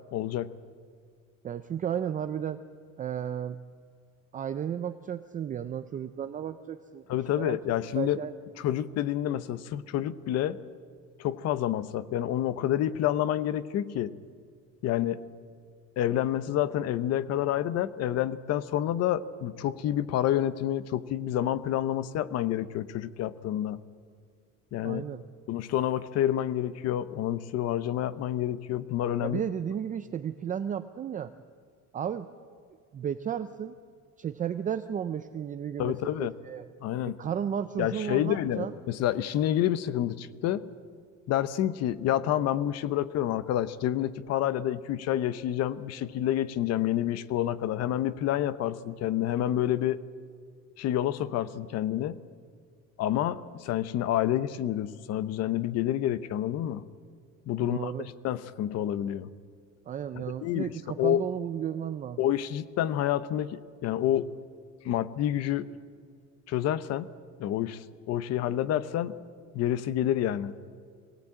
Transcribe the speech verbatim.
Olacak. Yani çünkü aynen harbiden e, ailene bakacaksın, bir yandan çocuklarına bakacaksın. Tabii tabii. Ya şimdi yani... çocuk dediğinde mesela sırf çocuk bile çok fazla masraf. Yani onu o kadar iyi planlaman gerekiyor ki. Yani evlenmesi zaten evliliğe kadar ayrı dert. Evlendikten sonra da çok iyi bir para yönetimi, çok iyi bir zaman planlaması yapman gerekiyor çocuk yaptığında. Yani aynen. Sonuçta ona vakit ayırman gerekiyor, ona bir sürü harcama yapman gerekiyor. Bunlar önemli. Bir de dediğim gibi işte bir plan yaptın ya. Abi bekarsın, çeker gidersin on beş gün, yirmi gün. Tabii mesela. Tabii. Ee, aynen. Karın var, çocuğun var. Ya şey de öyle. Mesela işinle ilgili bir sıkıntı çıktı. Dersin ki ya tamam ben bu işi bırakıyorum arkadaş. Cebimdeki parayla da iki üç ay yaşayacağım. Bir şekilde geçineceğim yeni bir iş bulana kadar. Hemen bir plan yaparsın kendine. Hemen böyle bir şey yola sokarsın kendini. Ama sen şimdi aile geçindiriyorsun. Sana düzenli bir gelir gerekiyor, anladın mı? Bu durumlarda cidden sıkıntı olabiliyor. Aynen yani sürekli işte kafanda onu görmen lazım. O işi cidden hayatındaki yani o maddi gücü çözersen, o iş o şeyi halledersen gerisi gelir yani.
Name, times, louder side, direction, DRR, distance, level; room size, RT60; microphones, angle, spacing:
voice 1, 0.1-0.5 7.1-8.2 8.6-10.6 11.2-14.2 14.8-15.2 16.0-23.8 24.7-25.0 25.5-29.4 35.8-36.3 36.8-37.2 37.8-40.7 41.3-50.0 50.8-52.2 53.0-56.9 57.5-57.9 58.2-59.3 60.1-61.3 62.2-64.3 64.8-65.7 66.5-67.1 67.4-69.2 69.5-70.6, left 11 dB, 55° left, 14 dB, 0.9 m, -28 dB
voice 2, 1.4-2.6 3.0-3.6 4.3-7.0 7.4-7.6 7.9-8.3 24.8-25.2 29.2-31.3 31.9-32.3 32.9-33.7 34.2-36.7 37.1-38.7 57.6-58.1 59.9-62.2, right 9 dB, 25° right, 10 dB, 0.5 m, -33 dB
23.0 x 17.5 x 8.8 m, 2.1 s
cardioid pair, 170°, 30 cm